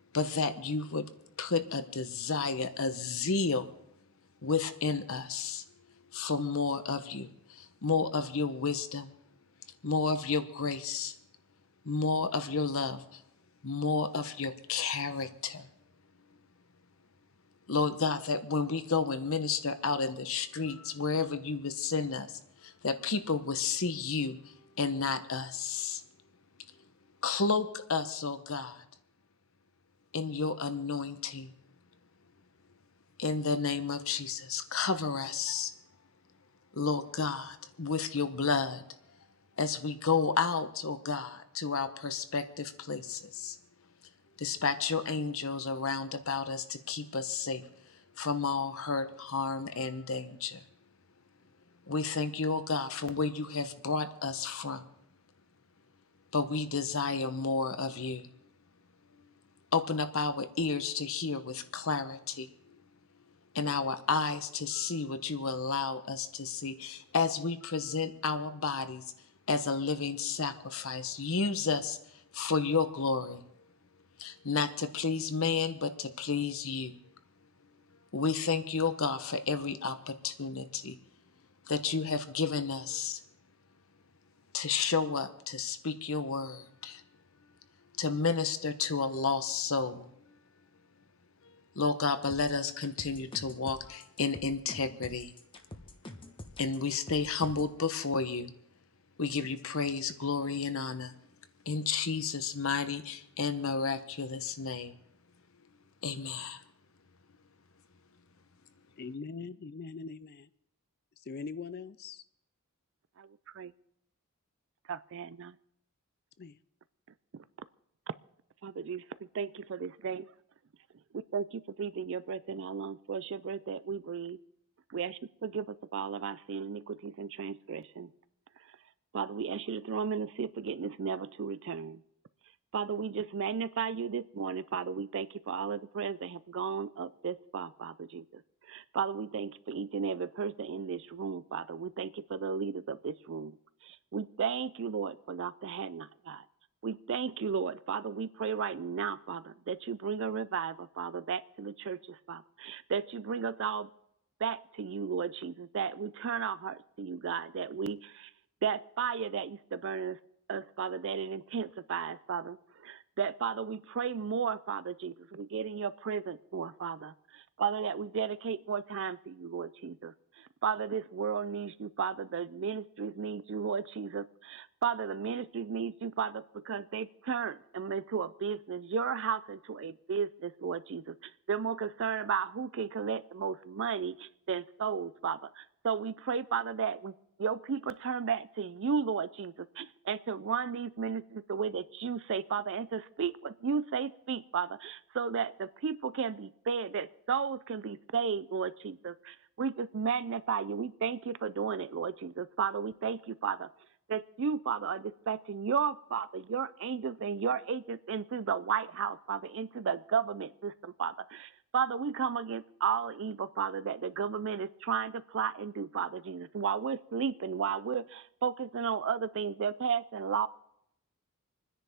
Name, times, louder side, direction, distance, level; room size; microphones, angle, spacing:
voice 1, 0.1-1.1 1.4-3.7 4.4-5.6 6.1-9.1 9.8-11.1 11.8-13.2 13.6-15.7 17.7-26.0 27.2-28.8 30.1-31.5 33.2-35.7 36.8-38.8 39.6-43.6 44.4-47.6 48.2-50.6 51.9-54.8 56.3-58.3 59.7-62.8 63.5-69.0 69.5-72.0 72.3-73.4 74.2-77.0 78.1-81.0 81.7-83.2 84.5-87.0 87.9-90.1 91.4-95.3 96.6-98.5 99.2-101.1 101.7-104.9 106.0-106.6, left 4 dB, 65° left, 1.0 m, -31 dB
sound 1, 92.3-97.7, left 1 dB, 25° left, 1.1 m, -47 dB
voice 2, 109.0-110.5 111.2-112.2 116.4-116.6, left 4 dB, 45° left, 0.4 m, -42 dB
voice 3, 114.9-115.5 117.3-117.4 118.6-119.0 119.3-120.3 121.3-124.4 124.9-128.1 129.1-132.0 132.7-138.4 138.7-143.6 143.8-146.4 146.8-153.9 154.4-158.3 158.6-160.2 160.5-162.6 162.8-170.1 170.6-187.1 187.4-203.7 204.1-220.5, right 6 dB, 60° right, 0.4 m, -34 dB
27.5 x 10.0 x 3.6 m
head